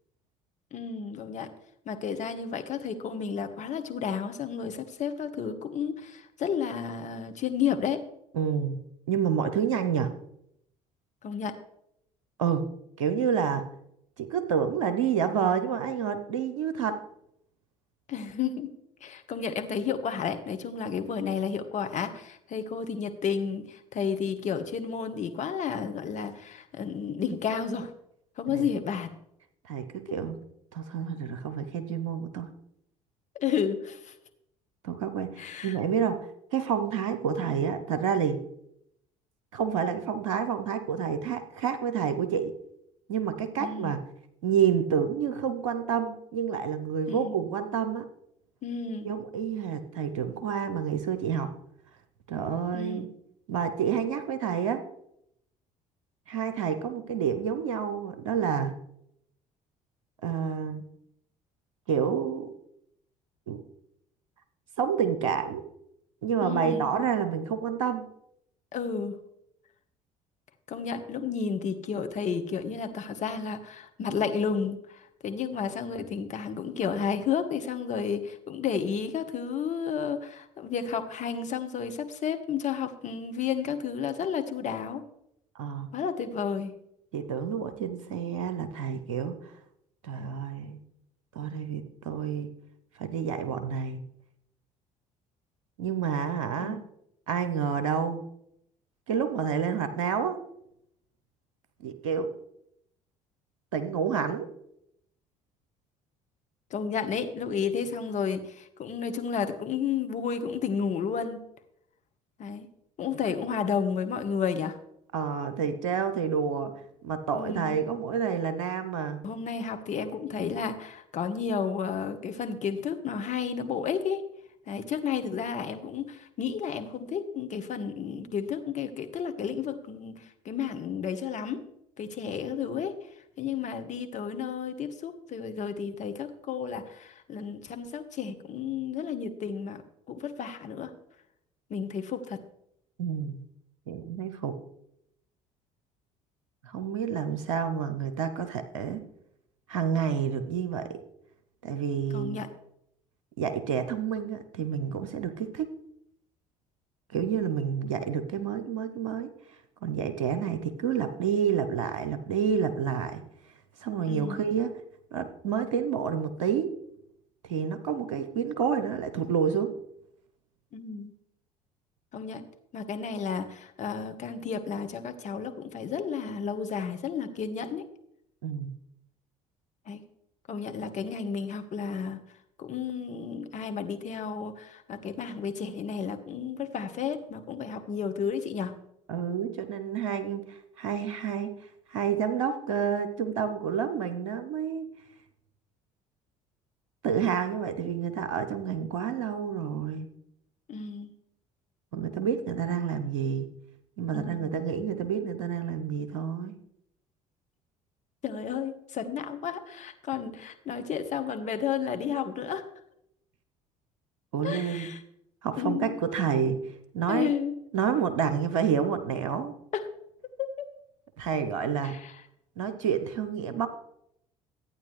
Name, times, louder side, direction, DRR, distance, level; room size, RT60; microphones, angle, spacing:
voice 1, 0.7-1.5 1.9-8.0 11.2-11.6 18.1-18.7 19.0-27.9 28.4-29.1 33.3-34.1 35.4-35.8 43.6-44.0 47.1-47.3 48.6-49.1 52.7-53.1 66.4-66.9 68.7-69.2 70.7-85.0 85.9-86.7 96.6-96.8 106.7-111.4 112.4-112.7 113.0-114.8 117.3-117.8 119.2-124.2 124.7-131.7 132.0-132.9 133.4-139.8 140.1-140.9 141.7-142.4 152.1-152.5 164.1-164.4 170.7-171.1 172.1-172.5 172.7-177.8 179.9-180.0 180.5-182.2 182.6-188.7 200.7-201.1 204.1-204.5 208.2-212.7 214.4-215.0 215.6-215.9 217.1-217.5 219.7-219.8 220.4-220.7 221.8-222.1, left 7 dB, 50° left, 7 dB, 1.1 m, -32 dB
voice 2, 8.3-8.8 9.1-10.1 12.4-12.7 13.0-13.7 14.2-17.0 28.5-28.7 29.6-30.4 30.7-32.5 34.8-38.4 39.5-42.5 43.1-44.0 44.4-48.1 49.0-51.5 52.3-53.1 53.5-54.8 56.3-58.7 60.2-60.8 61.9-62.5 63.5-63.6 64.8-65.6 66.2-68.1 85.6-85.9 87.1-89.4 90.0-90.8 91.3-92.5 93.0-94.0 95.8-96.8 97.3-98.2 99.1-100.4 101.8-102.3 103.7-104.5 115.1-116.7 117.0-119.2 143.0-143.5 143.9-144.6 146.6-149.0 149.7-151.0 151.6-152.4 153.4-155.7 157.1-159.3 159.8-163.2 163.8-164.8 165.1-166.7 167.5-169.7 178.4-178.7 189.1-191.5 191.9-194.9 197.0-200.1 201.9-203.5 204.0-206.6 214.3-214.9 215.4-217.3 217.7-219.6 221.2-222.0 222.6-223.7, right 7 dB, 85° right, 10 dB, 0.7 m, -29 dB
13.5 x 8.9 x 3.2 m, 0.76 s
hypercardioid pair, 60°, 16 cm